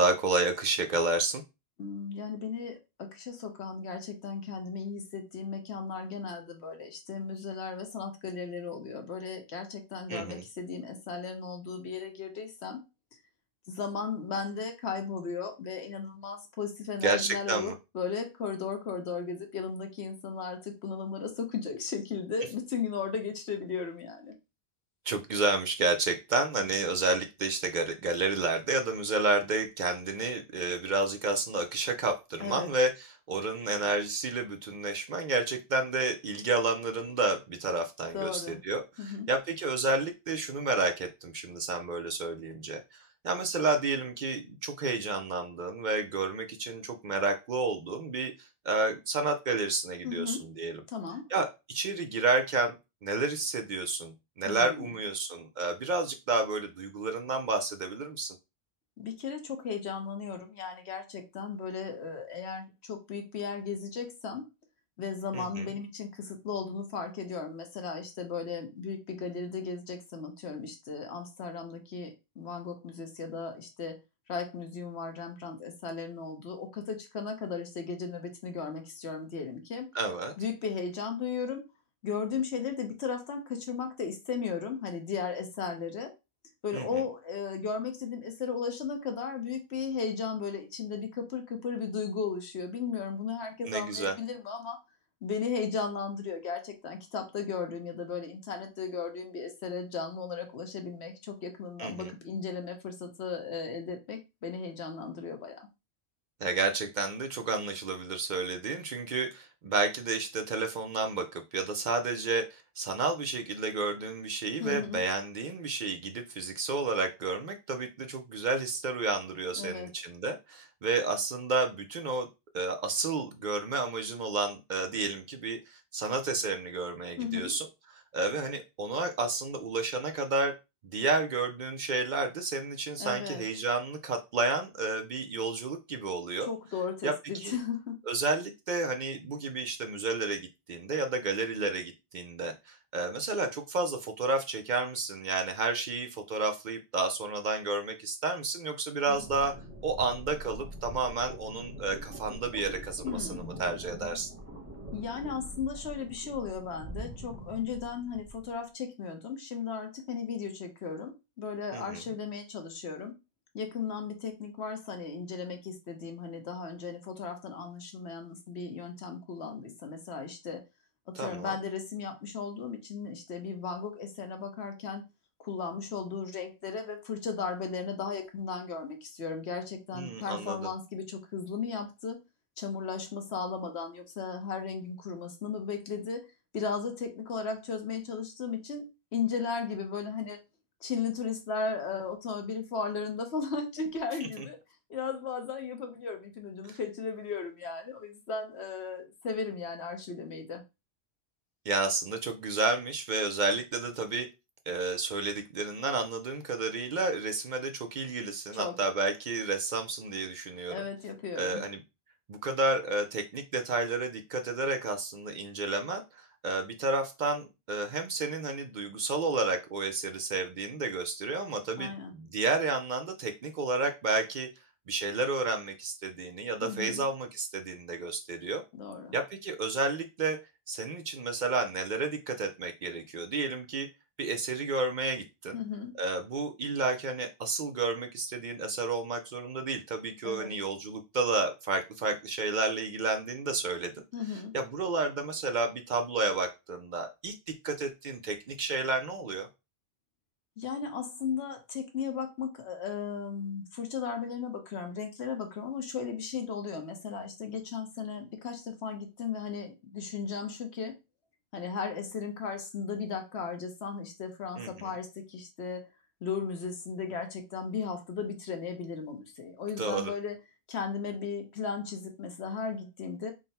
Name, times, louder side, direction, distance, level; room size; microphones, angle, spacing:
voice 1, 0.0-1.4 10.1-10.4 17.0-17.7 25.1-50.8 51.3-52.7 53.0-58.4 65.3-65.7 79.9-80.3 86.7-87.0 93.6-94.1 101.8-102.1 106.4-122.3 122.5-127.7 128.1-130.5 130.8-136.5 137.0-137.5 138.1-149.6 149.8-154.3 161.7-162.0 171.1-171.6 179.9-180.7 194.4-194.5 196.6-196.8 201.7-204.3 204.7-210.8 211.4-211.8 212.3-224.5 224.9-228.6 229.1-230.4 230.7-233.9 234.2-235.6 236.0-243.9 244.5-247.3 247.6-249.5 264.6-264.9 269.8-270.1, right 3 dB, 55° right, 0.6 m, -31 dB
voice 2, 1.8-12.8 13.7-24.3 32.4-32.7 38.1-38.6 39.0-39.3 50.0-50.4 50.9-51.3 54.5-54.9 59.0-64.4 65.0-74.0 74.3-79.9 80.4-81.6 82.0-86.1 86.6-94.8 95.2-105.7 114.6-115.0 119.6-119.9 127.2-127.5 133.0-133.4 136.5-138.0 153.0-153.5 154.9-163.1 163.5-170.6 171.1-175.0 175.4-182.2 182.6-186.3 186.5-190.4 190.8-194.6 194.9-200.6 208.5-208.8 210.7-211.7 221.8-222.1 226.6-227.0 228.7-229.2 235.5-236.0 240.2-240.5 244.1-244.5 250.6-260.9 261.5-265.9 266.2-270.3 270.7-273.3, left 6 dB, 80° left, 1.1 m, -36 dB
sound 1, 149.1-158.5, right 1 dB, 15° right, 0.8 m, -43 dB
3.7 x 2.1 x 4.1 m
omnidirectional pair, 1.1 m